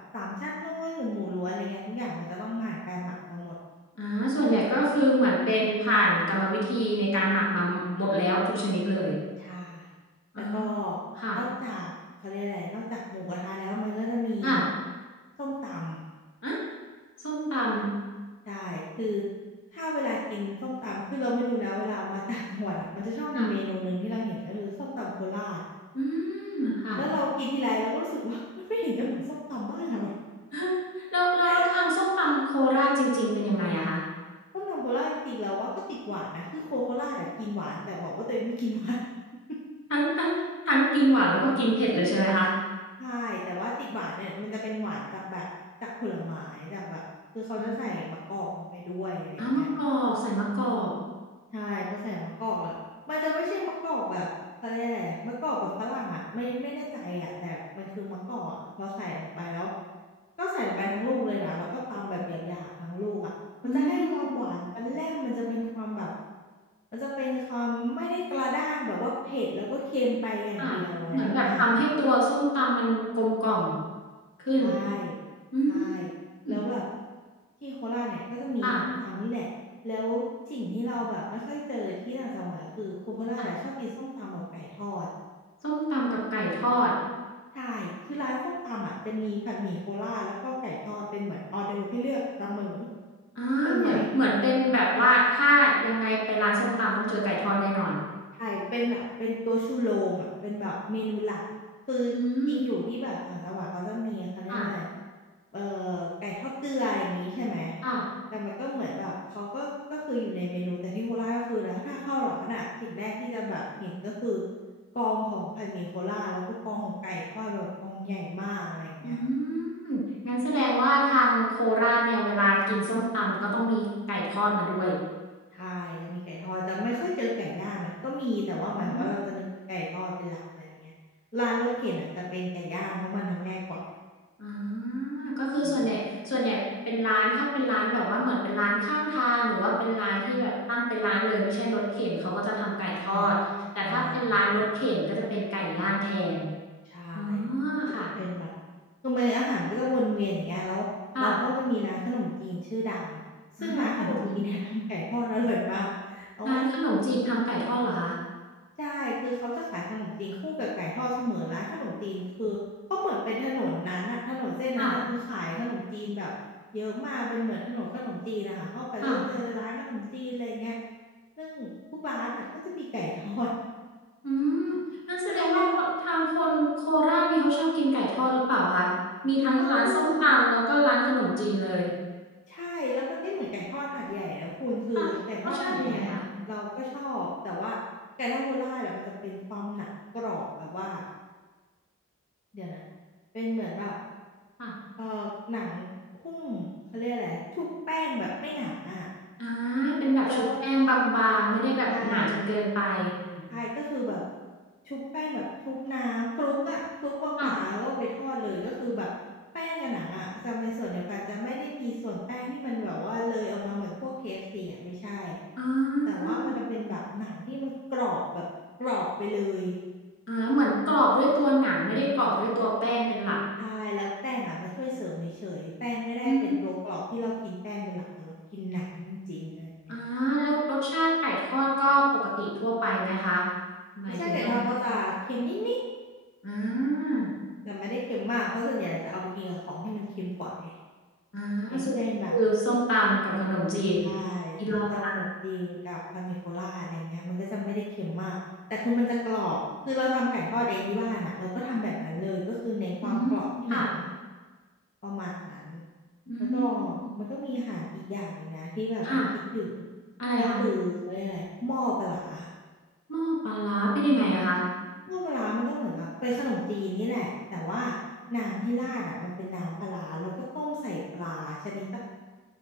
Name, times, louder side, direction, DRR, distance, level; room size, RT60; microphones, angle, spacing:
voice 1, 0.1-3.6 9.4-9.9 10.4-11.0 11.3-11.9 12.2-14.6 15.4-16.0 17.7-17.8 18.5-19.2 19.7-25.6 26.9-28.4 28.7-30.1 31.4-31.7 34.5-39.0 43.0-45.4 45.8-47.0 47.3-49.7 51.5-52.7 53.1-54.3 54.6-59.7 60.4-63.3 63.6-66.1 66.9-71.8 74.5-75.2 75.7-76.1 76.5-76.8 77.6-79.5 79.8-85.1 87.5-92.9 93.6-94.1 98.3-101.4 101.9-102.2 102.5-104.8 105.5-107.7 108.3-114.4 114.9-119.2 125.5-130.9 131.3-133.8 135.6-135.7 142.9-143.3 143.9-144.4 146.9-147.4 148.1-148.5 149.0-150.9 151.2-153.2 153.6-156.6 158.8-162.6 162.9-166.3 166.7-170.7 171.4-171.7 172.0-173.5 175.3-175.8 179.6-180.3 182.5-186.1 186.5-187.8 188.2-189.9 190.1-191.0 192.5-192.8 193.3-194.0 195.0-195.9 196.2-199.1 200.2-201.0 201.9-202.3 203.5-204.2 204.8-209.1 209.5-215.4 216.1-218.4 218.8-219.8 223.6-230.0 234.2-235.8 237.6-240.7 241.7-242.3 244.0-248.4 248.7-249.6 249.9-254.0 255.0-255.8 256.4-259.2 259.5-259.8 260.4-262.5 265.1-267.9 268.3-272.1, left 1 dB, 35° left, -5 dB, 0.4 m, -32 dB
voice 2, 4.0-9.1 10.3-10.7 11.2-11.4 14.4-14.6 16.4-16.6 17.2-17.9 23.3-23.5 25.9-27.0 30.5-30.7 31.1-34.0 39.9-40.3 40.7-42.5 47.6-47.7 49.4-50.9 63.6-64.3 70.6-70.8 71.1-73.7 74.5-74.8 75.5-76.0 76.4-76.6 78.6-78.8 83.4-83.5 85.6-86.9 93.4-98.0 102.1-102.6 104.5-104.7 107.8-108.0 119.0-125.0 128.8-129.1 134.4-136.6 136.9-143.4 143.7-146.5 147.1-148.1 151.1-151.4 153.6-154.4 156.4-158.1 164.8-164.9 169.0-169.2 174.2-174.8 175.1-178.9 179.2-181.9 185.0-185.1 185.6-186.2 194.6-194.7 199.4-203.5 207.4-207.5 215.6-216.6 220.3-223.4 226.2-226.6 229.9-233.5 234.0-234.7 236.4-237.3 241.3-242.0 242.3-244.1 244.6-245.2 253.0-253.3 253.7-253.9 256.3-256.8 257.0-257.1 259.0-259.3 260.2-260.6 263.1-264.6, equal, 70° left, -4 dB, 1.1 m, -26 dB
3.4 x 3.1 x 4.0 m, 1.3 s
head